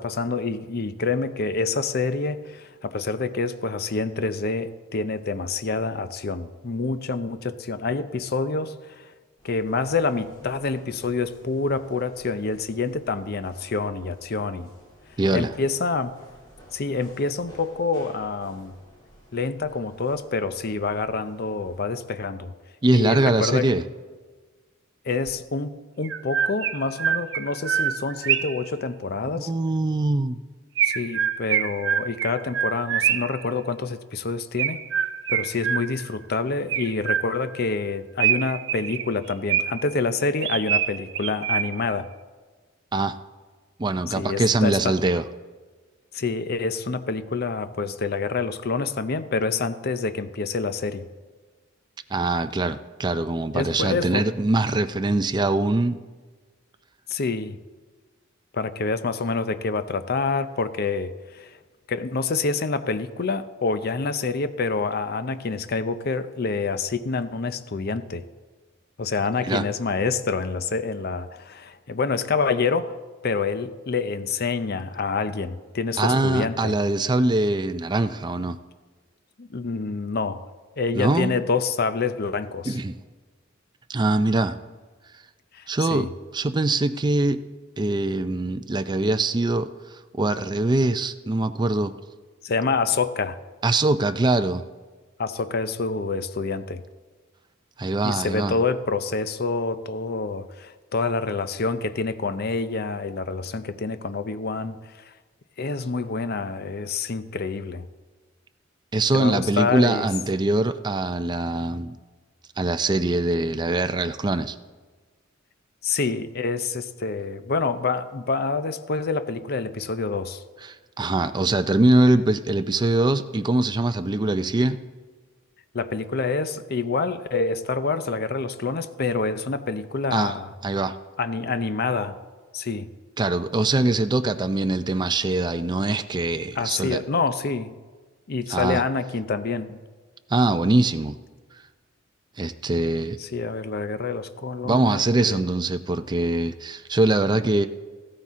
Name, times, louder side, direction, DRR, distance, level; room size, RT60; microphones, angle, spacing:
voice 1, 0.0-9.1 9.4-14.7 15.3-16.1 16.7-18.7 19.3-22.5 22.9-23.7 25.0-29.5 30.8-34.8 35.3-42.1 44.1-45.0 46.1-51.1 53.5-54.3 57.1-57.6 58.5-61.6 61.9-68.2 69.0-73.0 73.2-76.8 79.4-80.5 80.8-82.8 85.5-86.1 92.4-93.4 95.2-96.8 98.0-104.8 105.6-107.8 109.1-110.1 115.8-120.4 125.7-130.5 131.2-132.2 132.5-132.9 136.5-137.7 138.3-139.8 143.2-145.4, left 4 dB, 50° left, 12 dB, 0.6 m, -27 dB
sound 1, 9.4-22.0, equal, 20° left, 3.0 m, -52 dB
voice 2, 15.2-15.5 22.8-23.8 29.3-30.4 42.9-43.2 43.8-45.2 52.1-56.0 69.4-69.6 76.0-78.6 80.9-81.3 82.7-83.0 83.9-84.6 85.7-87.4 87.8-89.7 90.1-91.9 93.6-94.7 97.8-98.6 108.9-112.0 112.6-114.6 120.6-124.8 130.1-130.3 130.6-130.9 133.2-137.0 138.5-138.8 140.3-141.2 142.4-143.2 144.6-147.7, right 2 dB, 20° right, 9 dB, 0.4 m, -23 dB
Chirp tweet, 25.3-25.4 26.0-28.7 30.8-33.4 34.6-36.2 36.7-37.6 38.2-40.0 40.4-41.9, right 9 dB, 65° right, 0.6 m, -25 dB
15.0 x 13.5 x 3.7 m, 1.4 s
head